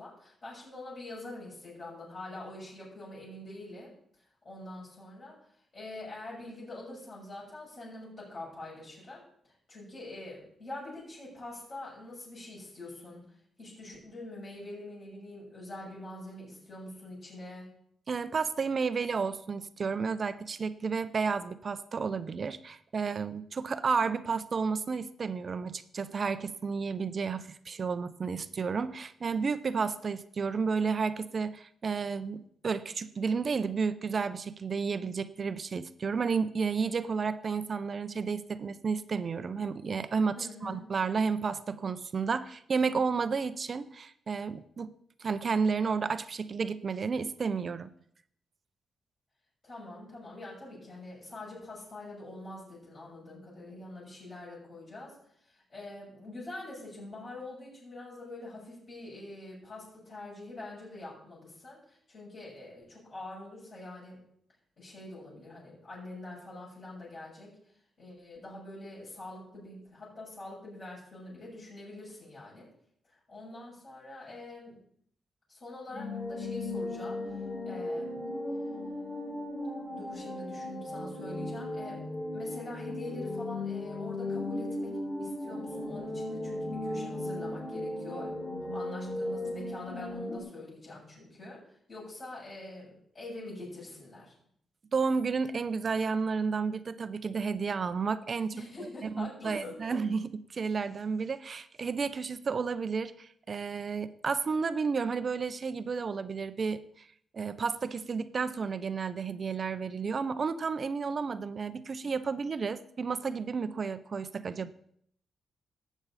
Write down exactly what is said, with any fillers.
Ben şimdi ona bir yazarım Instagram'dan. Hala o işi yapıyor mu emin değilim. Ondan sonra e, eğer bilgi de alırsam zaten seninle mutlaka paylaşırım. Çünkü e, ya bir de bir şey, pasta nasıl bir şey istiyorsun? Hiç düşündün mü? Meyveli mi, ne bileyim, özel bir malzeme istiyor musun içine? Ee, pastayı meyveli olsun istiyorum. Özellikle çilekli ve beyaz bir pasta olabilir. Ee, çok ağır bir pasta olmasını istemiyorum açıkçası. Herkesin yiyebileceği hafif bir şey olmasını istiyorum. Ee, büyük bir pasta istiyorum. Böyle herkese e, böyle küçük bir dilim değil de büyük, güzel bir şekilde yiyebilecekleri bir şey istiyorum. Hani e, yiyecek olarak da insanların şeyde hissetmesini istemiyorum. Hem e, hem atıştırmalıklarla hem pasta konusunda. Yemek olmadığı için e, bu hani kendilerini orada aç bir şekilde gitmelerini istemiyorum. Tamam tamam, yani tabii ki hani sadece pastayla da olmaz dedin anladığım kadarıyla, yanına bir şeyler de koyacağız. Ee, güzel de seçim, bahar olduğu için biraz da böyle hafif bir e, pasta tercihi bence de yapmalısın. Çünkü e, çok ağır olursa yani şey de olabilir, hani annenler falan filan da gelecek. Ee, daha böyle sağlıklı bir, hatta sağlıklı bir versiyonu bile düşünebilirsin yani. Ondan sonra e, son olarak da şeyi soracağım. Ee, Dur şimdi düşündüm, sana söyleyeceğim. E, mesela hediyeleri falan e, orada kabul etmek istiyor musun? Onun için de çünkü bir köşe hazırlamak gerekiyor. Anlaştığımız mekana ben onu da söyleyeceğim çünkü. Yoksa e, eve mi getirsinler? Doğum günün en güzel yanlarından biri de tabii ki de hediye almak. En çok böyle mutlu Haklısın. eden şeylerden biri. Hediye köşesi olabilir. Ee, aslında bilmiyorum, hani böyle şey gibi de olabilir. Bir e, pasta kesildikten sonra genelde hediyeler veriliyor ama onu tam emin olamadım. Ee, bir köşe yapabiliriz. Bir masa gibi mi koy- koysak acaba?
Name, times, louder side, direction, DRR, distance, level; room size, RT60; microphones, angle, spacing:
voice 1, 0.0-3.9 4.4-5.4 5.7-9.2 9.5-13.2 13.6-17.7 40.3-40.8 49.6-55.2 55.4-64.2 64.8-67.6 68.0-72.7 73.0-74.8 75.5-77.3 77.6-78.3 79.9-82.0 82.3-88.4 88.7-94.3 98.5-100.0, left 2 dB, 40° left, -8 dB, 6.5 m, -45 dB
voice 2, 18.1-44.9 45.2-47.9 94.9-98.6 99.0-107.1 107.3-114.7, right 5 dB, 35° right, 13 dB, 0.6 m, -32 dB
sound 1, 75.9-90.4, left 1 dB, 20° left, 2.5 m, -36 dB
18.5 x 8.1 x 4.1 m, 0.67 s
wide cardioid pair, 160°, 0 cm